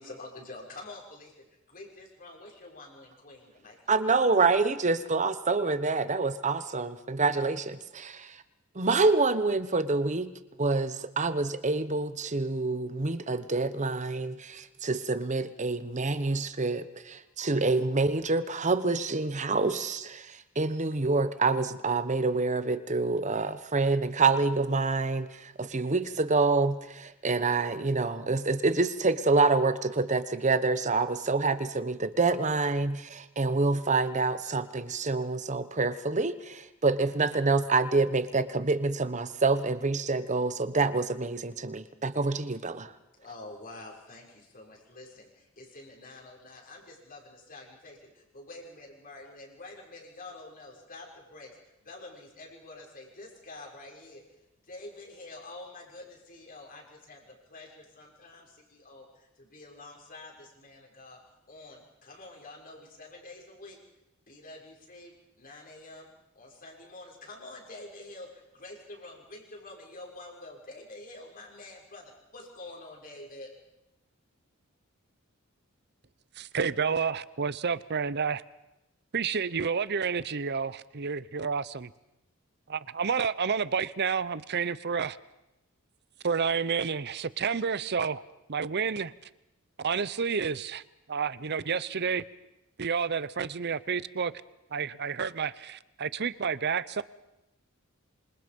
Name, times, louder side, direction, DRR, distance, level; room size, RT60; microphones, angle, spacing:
voice 1, 0.0-3.9 43.2-61.2 61.5-63.8 64.3-66.1 66.3-73.5, left 2 dB, 45° left, -1 dB, 6.7 m, -47 dB
voice 2, 3.9-8.4 8.7-10.3 10.6-42.9, right 3 dB, 35° right, 12 dB, 1.2 m, -27 dB
voice 3, 76.4-78.4 79.1-81.9 82.7-85.2 86.2-88.2 88.5-89.1 89.8-90.8 91.1-92.2 92.8-94.3 94.7-97.0, right 6 dB, 55° right, 18 dB, 0.8 m, -30 dB
27.0 x 26.5 x 5.4 m, 0.91 s
head